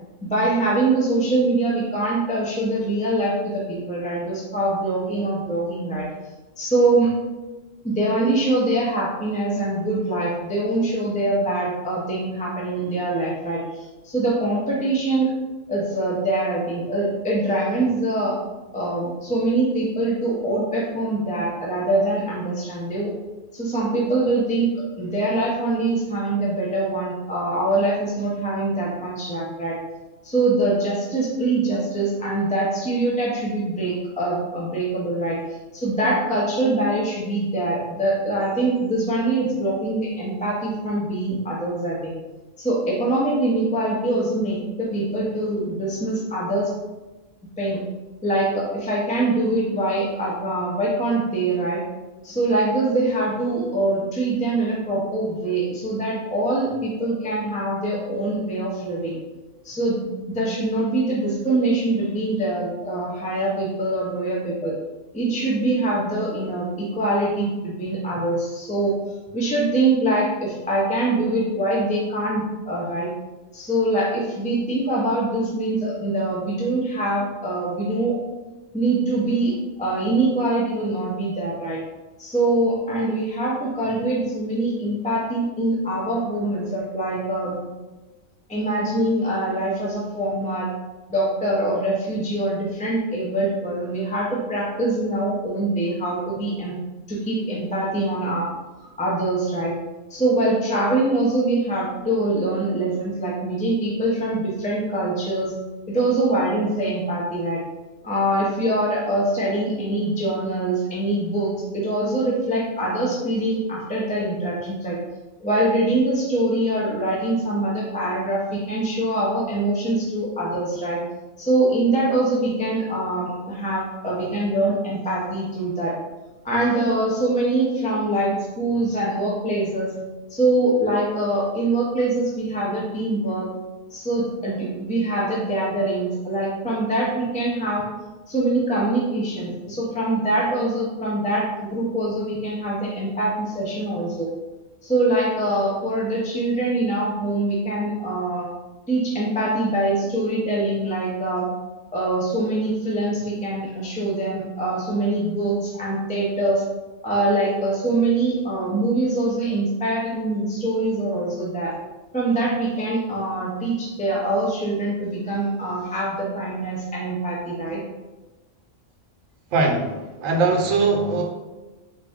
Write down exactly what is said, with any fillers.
By having the social media, we can't uh, show the real life to the people, right? Those who are blogging or blogging, right? So they only show their happiness and good life. They won't show their bad uh, thing happening in their life, right? So the competition is uh, there. I think uh, it drives uh, uh, so many people to outperform that rather than understand. They, so some people will think their life only is having the better one. Uh, our life is not having that much life, right? So the justice, please justice, and that stereotype should be break uh, uh, breakable, right? So that cultural barrier should be there. The, I think this only it's blocking the empathy from being others, I think. So economic inequality also making the people to dismiss others' pain. Like uh, if I can't do it, why uh, uh, why can't they, right? So like this, they have to uh, treat them in a proper way so that all people can have their own way of living. So there should not be the discrimination between the uh, higher people or lower people. It should be have the you know equality between others. So we should think like if I can do it, why they can't, uh, right? So like if we think about this means uh, the, we don't have uh, we don't need to be uh, inequality will not be there, right? So and we have to cultivate so many empathy in our home itself, like uh, imagining uh, life as a farmer, doctor, or refugee, or different abled person. We have to practice in our own way how to be em- to keep empathy on our others, right? So while traveling, also we have to learn lessons like meeting people from different cultures. It also widens the empathy, right? Uh, if you are uh, studying any journals, any books, it also reflects others' feeling after the interactions, right? While reading the story or writing some other paragraph, we can show our emotions to others, right? So in that also we can um, have uh, we can learn empathy through that. And uh, so many from like schools and workplaces. So like uh, in workplaces we have the teamwork. So uh, we have the gatherings. Like from that we can have so many communications. So from that also from that group also we can have the empathy session also. So, like uh, for the children in our home, we can uh, teach empathy by storytelling, like uh, uh, so many films we can show them, uh, so many books and theaters, uh, like uh, so many uh, movies also inspiring stories are also there. From that, we can uh, teach their our children to become uh, have the kindness and empathy, right? Fine. And also,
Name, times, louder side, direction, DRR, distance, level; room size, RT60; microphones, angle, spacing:
voice 1, 0.2-6.1 6.6-7.1 7.8-13.6 14.0-15.3 15.7-18.3 18.7-23.1 23.5-24.7 25.0-29.8 30.2-35.4 35.7-42.1 42.6-46.7 47.6-47.8 48.2-51.8 52.2-59.2 59.6-64.8 65.1-68.9 69.3-73.1 73.5-78.2 78.7-81.8 82.2-87.6 88.5-90.7 91.1-96.7 97.1-98.5 98.8-99.7 100.1-105.5 105.9-107.6 108.0-115.0 115.4-121.0 121.4-125.9 126.4-130.0 130.3-133.5 133.9-137.8 138.3-144.3 144.8-148.5 148.9-151.5 151.9-156.6 157.0-161.7 162.1-167.8, right 2 dB, 10° left, -5 dB, 0.4 m, -23 dB
voice 2, 169.5-171.2, right 3 dB, 90° right, 1 dB, 1.1 m, -21 dB
3.9 x 2.6 x 3.5 m, 1.2 s
omnidirectional pair, 1.3 m